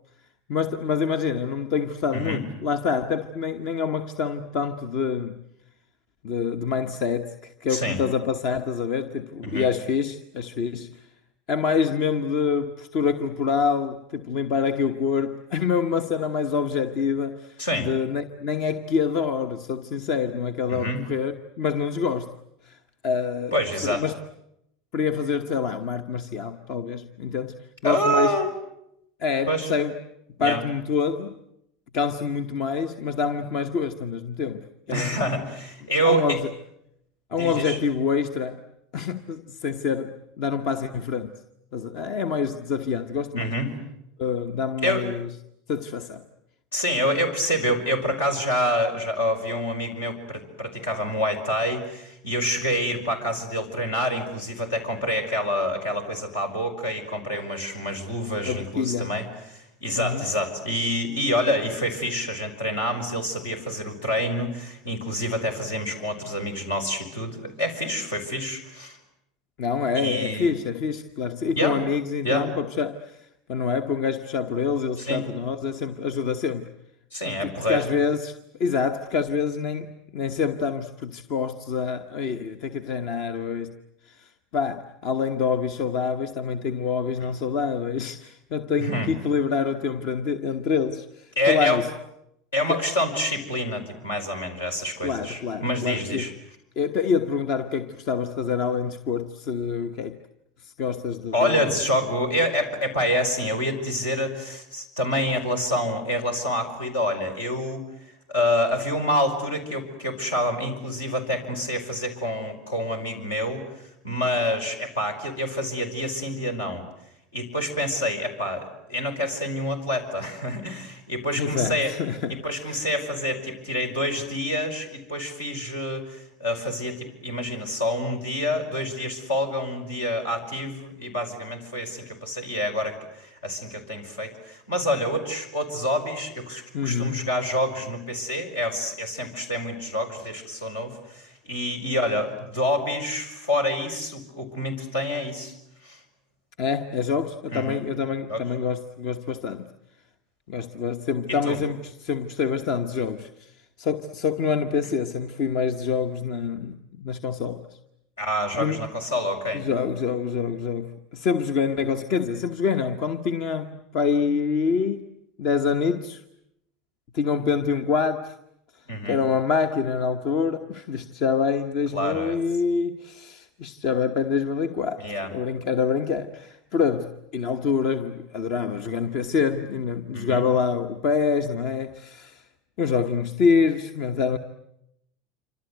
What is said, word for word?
Mas, mas imagina, eu não me tenho forçado muito. Uhum. Lá está, até porque nem, nem é uma questão tanto de, de, de mindset, que, que é o que estás a passar, estás a ver? Tipo, uhum. E és fixe, és fixe. É mais mesmo de postura corporal, tipo, limpar aqui o corpo. É mesmo uma cena mais objetiva. Sim. De, nem, nem é que adoro, sou-te sincero, não é que adoro uhum. correr, mas não desgosto. Uh, pois, exato. Mas queria fazer, sei lá, uma arte marcial, talvez, entendes? Gosto oh! mais... É, pois. sei... Parto-me yeah. todo, canso-me muito mais, mas dá muito mais gosto ao mesmo tempo. eu, há um, obje- há um objetivo extra, sem ser dar um passo em frente. É mais desafiante, gosto mais. Uhum. Uh, dá-me eu, mais satisfação. Sim, eu, eu percebo. Eu, eu, por acaso, já, já ouvi um amigo meu que praticava Muay Thai e eu cheguei a ir para a casa dele treinar, inclusive até comprei aquela, aquela coisa para a boca e comprei umas, umas luvas, inclusive também. Exato, exato. E, e olha, e foi fixe, a gente treinámos, ele sabia fazer o treino, inclusive até fazíamos com outros amigos nossos e tudo. É fixe, foi fixe. Não, é, e... é fixe, é fixe, claro que sim. E yeah, com amigos, então, yeah. para puxar, para não é, para um gajo puxar por eles, eles puxar por nós, é sempre, ajuda sempre. Sim, é porque às vezes, exato, porque às vezes nem, nem sempre estamos predispostos a, oi, ter que treinar, hoje. Pá, além de hobbies saudáveis, também tenho hobbies não saudáveis. Eu tenho hum. que equilibrar o tempo entre, entre eles. É, é, é uma questão de disciplina, tipo, mais ou menos, essas coisas. Claro, claro, Mas claro, diz, diz. Eu ia-te perguntar o que é que tu gostavas de fazer além de desporto, se, o que é que se gostas de... Olha, de jogo, é, é, é, pá, é assim, eu ia-te dizer também em relação, em relação à corrida, olha, eu... Uh, havia uma altura que eu, que eu puxava, inclusive até comecei a fazer com, com um amigo meu, mas, é pá, aquilo eu fazia dia sim, dia não. E depois pensei, epá, eu não quero ser nenhum atleta. e, depois comecei, e depois comecei a fazer, tipo, tirei dois dias e depois fiz, uh, fazia, tipo, imagina, só um dia, dois dias de folga, um dia ativo e basicamente foi assim que eu passei e é agora assim que eu tenho feito. Mas olha, outros, outros hobbies, eu costumo uhum. jogar jogos no P C, eu, eu sempre gostei muito de jogos desde que sou novo e, e olha, de hobbies, fora isso, o que me entretém é isso. É, é jogos? Eu também, eu também, também gosto, gosto bastante. Gosto bastante. Sempre, também sempre, sempre gostei bastante de jogos. Só que, só que não é no P C, sempre fui mais de jogos na, nas consolas. Ah, jogos na consola, ok. Jogos, jogos, jogos, jogos. Sempre joguei na consola. Quer dizer, sempre joguei não. Quando tinha pai dez anitos, tinha um Pentium quatro, uhum. que era uma máquina na altura. Isto já vai em dois mil claro. e... Isto já vai para em dois mil e quatro. Yeah. A brincar, a brincar. Pronto. E na altura adorava jogar no P C. Jogava lá o P E S, não é? Uns joguinhos de tiros, comentava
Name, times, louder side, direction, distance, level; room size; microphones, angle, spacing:
voice 1, 0.5-5.4 6.2-11.0 11.5-22.3 22.6-23.6 23.8-24.1 24.9-27.6 27.8-28.4 29.2-29.9 30.4-31.4 31.9-35.2 36.0-36.5 37.3-38.6 38.9-41.3 41.7-43.5 44.2-45.3 45.7-46.2 58.4-59.2 60.0-60.3 69.6-76.7 77.4-78.3 78.6-83.7 84.1-91.9 92.7-92.8 95.0-96.3 96.8-100.2 100.6-101.7 121.3-122.8 136.7-137.2 146.6-149.7 150.5-157.7 158.6-158.8 159.5-165.1 165.4-166.2 167.1-168.4 169.0-182.4 182.8-184.4, left 6 dB, 55° left, 1.1 m, -26 dB
voice 2, 2.1-2.4 7.7-8.0 9.4-9.7 17.6-17.9 20.7-21.0 23.5-24.0 27.8-28.5 29.5-29.7 30.4-30.6 34.9-36.4 37.4-37.8 43.4-43.7 44.8-45.1 46.7-69.0 69.9-70.5 71.6-71.8 72.2-72.5 75.0-75.2 77.1-77.8 88.8-89.1 91.4-91.8 92.5-96.3 101.3-107.8 108.3-113.6 114.0-116.8 117.3-121.9 122.3-145.5 145.8-146.0 147.5-147.8 148.3-148.4 151.4-151.6 158.2-159.6 168.9-169.2 171.9-172.4 175.0-175.3 180.1-180.5, left 1 dB, 85° left, 5.4 m, -27 dB
27.5 x 26.0 x 8.1 m
hypercardioid pair, 80°, 0 cm